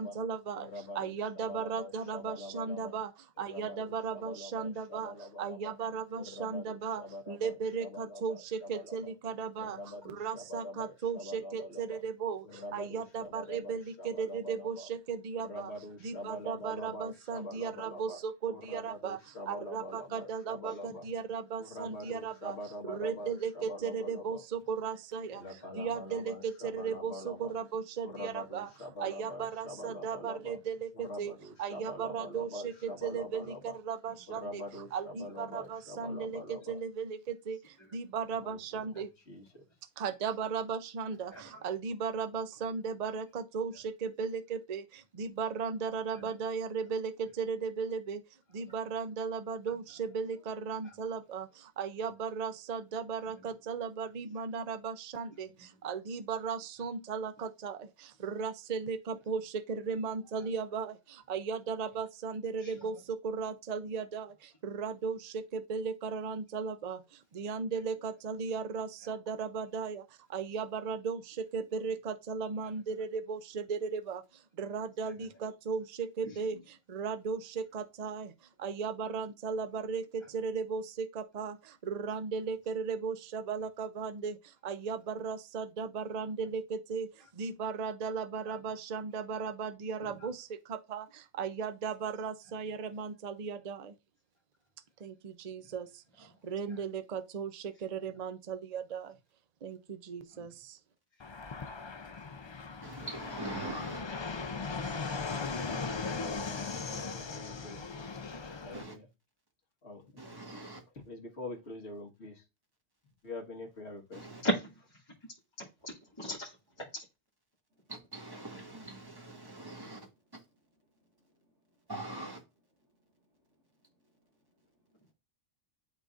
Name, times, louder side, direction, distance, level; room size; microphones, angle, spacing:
voice 1, 0.0-15.7 16.0-22.6 22.8-28.7 29.0-31.3 31.6-39.1 40.0-48.2 48.5-93.9 95.0-99.2 99.6-100.8, right 6 dB, 45° right, 0.6 m, -36 dB
voice 2, 0.5-3.0 3.5-5.7 6.2-9.0 9.6-12.0 12.4-14.9 15.4-18.2 18.5-21.0 21.6-24.4 25.3-27.5 28.0-30.6 31.0-33.7 34.3-36.8 38.4-38.6 39.3-39.6 51.8-51.9 106.9-107.9 108.6-109.1 109.8-110.6 111.0-112.4 113.2-114.3, left 1 dB, 70° left, 1.8 m, -45 dB
voice 3, 62.6-63.0 75.2-75.3 76.2-76.6 80.2-80.3 88.5-88.6 90.0-90.3 95.6-95.7 96.2-96.4 96.7-96.8 100.3-100.5 101.3-101.4 102.7-103.1 114.3-115.1 115.6-117.1, equal, 25° left, 2.1 m, -40 dB
Fixed-wing aircraft airplane, 101.2-108.8, left 4 dB, 40° left, 0.4 m, -38 dB
voice 4, 102.8-104.0 108.7-109.0 110.2-110.8 114.1-114.4 117.9-120.1 121.9-122.4, right 2 dB, 20° right, 1.4 m, -43 dB
voice 5, 119.8-120.5 120.8-120.9 121.2-121.5 122.8-123.4 124.0-124.2 124.5-125.1, right 2 dB, 85° right, 2.2 m, -65 dB
11.5 x 3.9 x 2.5 m
omnidirectional pair, 1.2 m